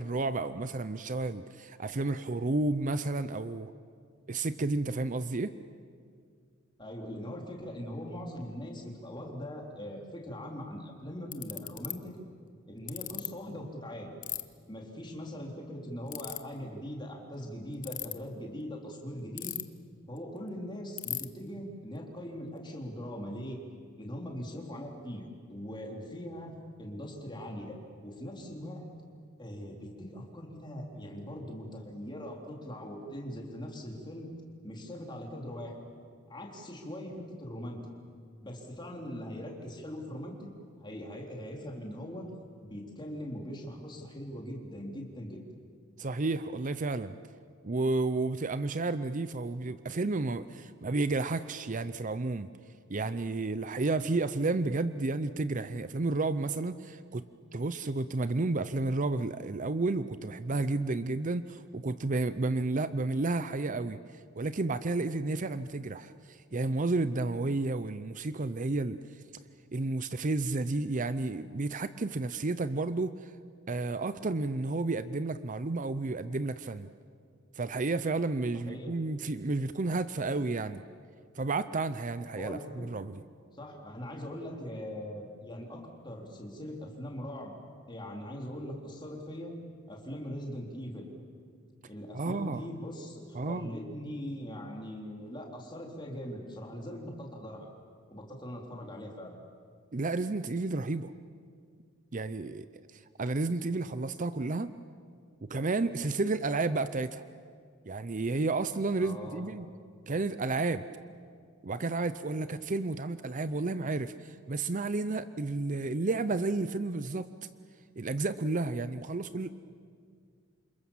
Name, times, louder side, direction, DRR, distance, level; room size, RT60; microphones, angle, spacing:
voice 1, 0.0-3.7 4.3-5.5 46.0-47.2 47.6-52.5 52.9-57.2 57.5-64.0 64.4-69.0 69.7-73.3 73.7-76.9 77.6-80.8 81.4-83.2 92.1-92.7 93.3-93.7 99.9-101.1 102.1-102.6 102.9-104.7 105.4-107.2 107.9-109.7 110.1-110.8 111.6-117.3 118.0-119.5, right 3 dB, 40° right, 13 dB, 0.6 m, -31 dB
voice 2, 6.8-12.1 12.7-14.1 14.7-19.5 20.1-23.6 24.0-28.9 29.4-34.3 34.6-35.9 36.3-37.8 38.4-40.5 40.8-42.3 42.6-45.4 78.6-79.0 82.3-82.9 83.6-87.5 87.9-89.6 89.9-91.1 91.9-97.7 98.1-99.4 109.0-109.5, equal, 20° left, 0 dB, 3.8 m, -41 dB
Ratchet pawl, 10.6-10.7 11.3-11.9 12.9-13.3 14.2-14.4 16.1-16.4 17.7-18.1 19.4-19.9 20.2-20.3 20.5-20.6 21.0-21.3, left 13 dB, 40° left, 1.1 m, -35 dB
28.0 x 27.0 x 7.4 m, 2.1 s
head